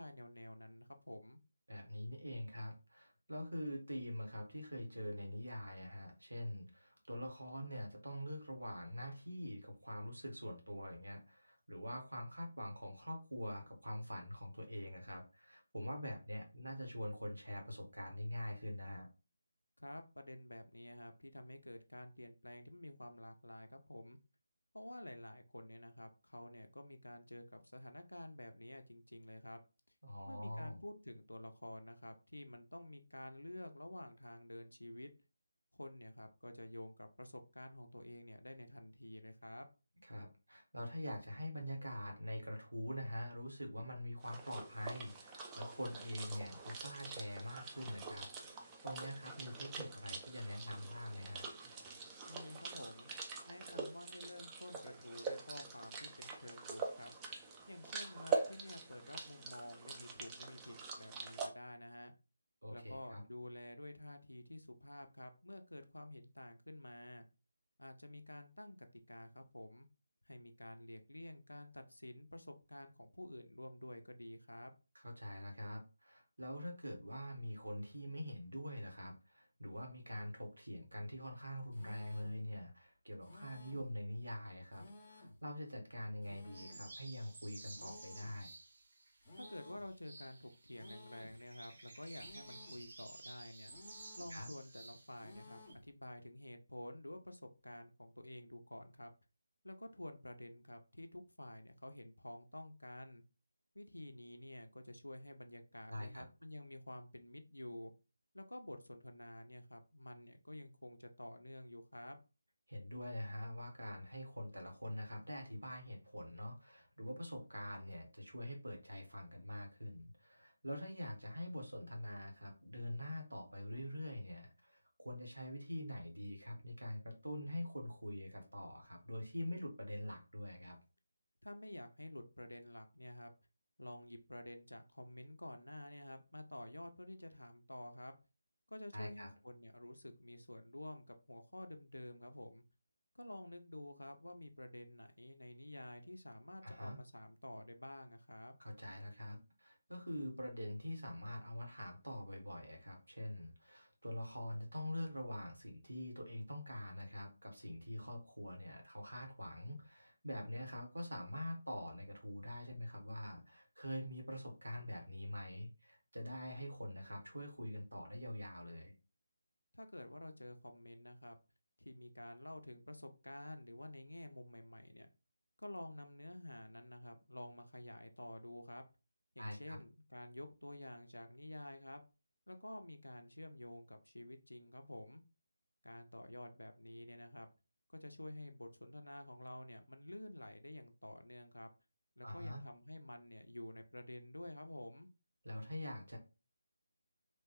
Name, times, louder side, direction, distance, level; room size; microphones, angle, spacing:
voice 1, 0.0-1.4 19.8-24.2 24.7-29.6 30.3-35.1 35.7-39.7 52.3-53.1 53.5-57.1 57.7-62.1 62.7-67.3 67.8-69.9 70.3-74.7 89.3-93.7 94.2-99.1 99.6-103.2 103.7-107.9 108.3-112.2 131.4-133.3 133.8-138.2 138.7-142.6 143.1-148.6 169.7-171.4 171.8-175.1 175.6-178.8 179.4-182.0 182.5-185.2 185.8-187.5 187.9-191.7 192.2-195.1, left 1 dB, 75° left, 0.4 m, -50 dB
voice 2, 1.7-19.1 30.0-30.8 40.0-51.5 62.6-63.2 74.9-88.5 94.3-94.5 105.9-106.3 112.7-130.8 138.9-139.3 146.6-147.0 148.6-168.9 179.4-179.8 192.2-192.6 195.4-196.2, left 1 dB, 75° right, 0.8 m, -45 dB
sound 1, 44.2-61.5, right 4 dB, 15° right, 0.4 m, -45 dB
sound 2, 81.7-82.4 83.2-83.9 84.7-85.4 86.2-86.9 87.7-88.4 89.2-89.9 90.7-91.4 92.2-92.9 93.7-94.4 95.2-95.9, left 2 dB, 30° left, 0.6 m, -57 dB
sound 3, 86.5-95.7, right 2 dB, 40° right, 0.7 m, -55 dB
3.0 x 2.1 x 2.9 m
figure-of-eight pair, 155°, 0 cm